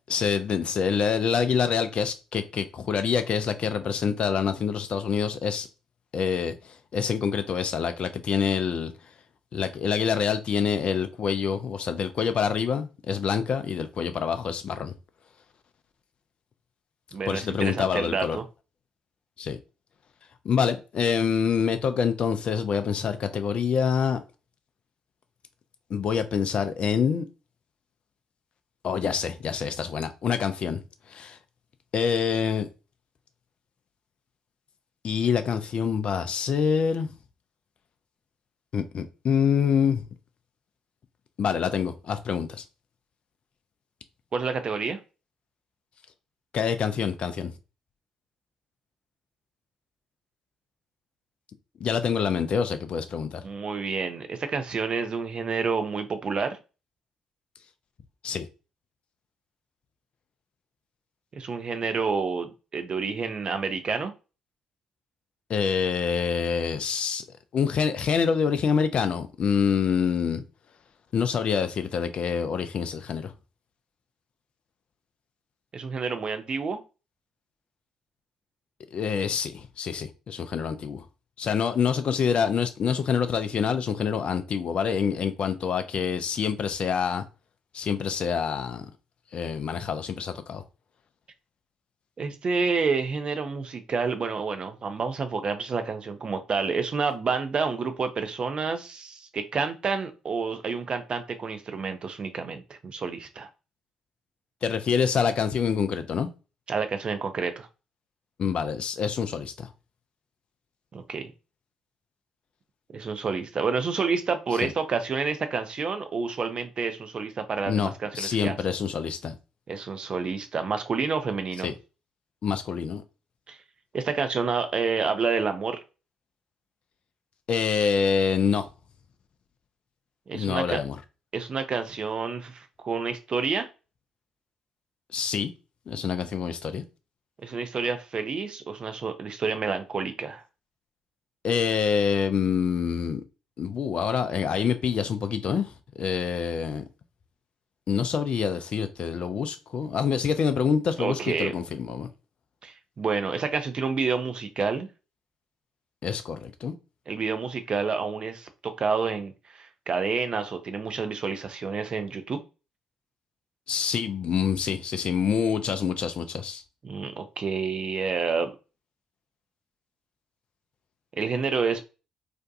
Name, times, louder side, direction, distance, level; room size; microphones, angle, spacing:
voice 1, 0.1-5.7 6.1-6.5 6.9-8.9 9.5-14.9 17.3-18.4 19.4-19.6 20.4-24.2 25.9-27.3 28.8-30.8 31.1-31.4 31.9-32.7 35.0-37.1 38.7-40.0 41.4-42.6 46.5-47.5 51.8-53.4 58.2-58.5 65.5-67.2 67.5-70.4 71.1-73.3 78.9-81.0 81.4-87.2 87.7-88.9 89.3-90.6 104.6-106.3 108.4-109.7 114.6-114.7 117.7-119.3 121.6-121.7 122.4-123.0 127.5-128.7 130.3-130.9 135.1-135.5 135.9-136.8 141.4-143.2 143.6-146.8 147.9-152.1 156.0-156.7 163.7-166.6, left 6 dB, 50° left, 0.4 m, -26 dB
voice 2, 17.1-18.4 44.3-45.0 53.4-56.6 61.3-64.1 75.7-76.8 92.2-103.5 106.7-107.7 110.9-111.2 112.9-118.6 119.7-121.7 123.5-123.6 123.9-125.8 130.3-130.8 131.3-133.7 137.4-140.4 151.0-151.5 152.6-154.9 157.1-162.4 166.8-168.5 171.1-171.9, right 5 dB, 45° right, 0.5 m, -29 dB
2.5 x 2.2 x 2.5 m
hypercardioid pair, 45°, 2 cm